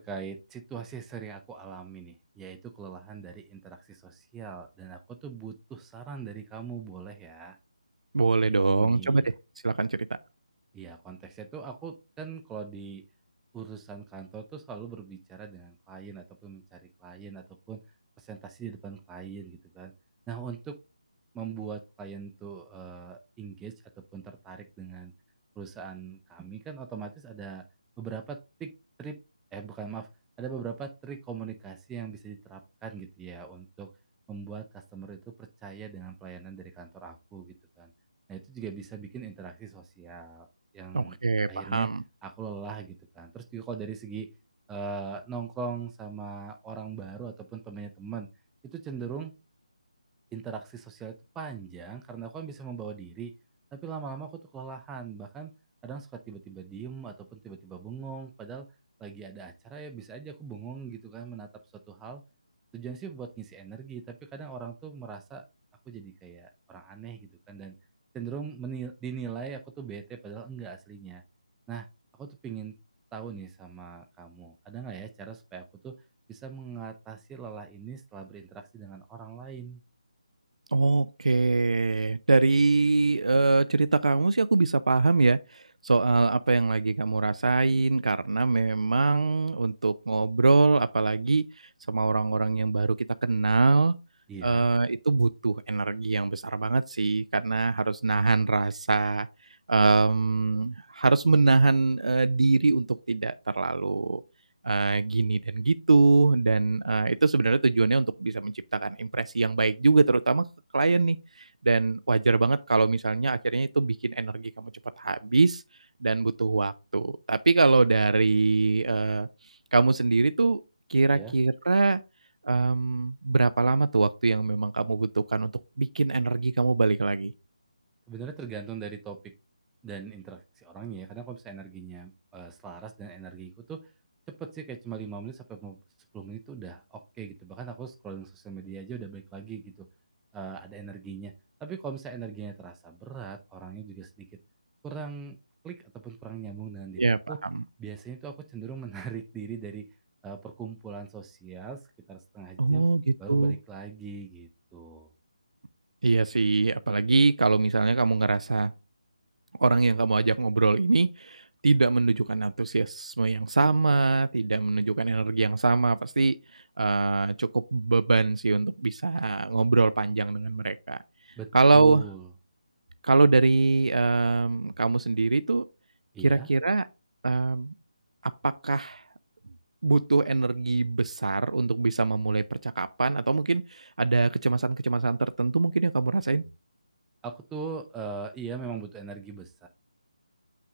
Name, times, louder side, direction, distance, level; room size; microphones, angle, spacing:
voice 1, 0.0-7.6 8.4-9.3 10.7-13.1 13.5-17.8 18.2-19.9 20.3-20.8 21.3-25.1 25.6-27.6 28.0-28.7 29.0-29.2 29.5-30.1 30.4-33.9 34.3-37.9 38.3-40.5 40.7-41.2 41.5-41.9 42.2-44.3 44.7-48.3 48.6-49.3 50.3-53.3 53.7-55.5 55.8-58.7 59.0-61.5 61.9-62.2 62.7-65.5 65.9-67.7 68.1-71.2 71.7-71.9 72.2-72.7 73.1-76.0 76.3-79.8 94.3-94.7 121.1-121.3 128.1-129.3 129.8-133.8 134.3-135.8 136.1-139.9 140.3-141.3 141.6-144.3 144.8-145.4 145.6-147.4 147.8-149.9 150.2-151.8 152.1-152.9 153.2-155.1 171.4-172.3 176.1-176.5 187.2-189.7, right 6 dB, 10° right, 0.5 m, -40 dB
voice 2, 8.1-9.2 9.6-10.0 40.9-42.0 80.7-93.0 93.2-93.9 94.4-99.3 99.7-104.2 104.6-110.4 110.7-114.7 115.0-115.6 116.0-119.3 119.7-120.6 120.9-122.0 122.4-125.5 125.8-127.3 147.0-147.6 152.6-153.6 156.0-158.7 159.6-171.0 171.5-172.0 173.0-175.6 176.2-176.9 177.2-177.7 178.2-179.0 179.8-186.4, right 3 dB, 75° right, 0.4 m, -23 dB
7.7 x 5.7 x 2.4 m
figure-of-eight pair, 155°, 4 cm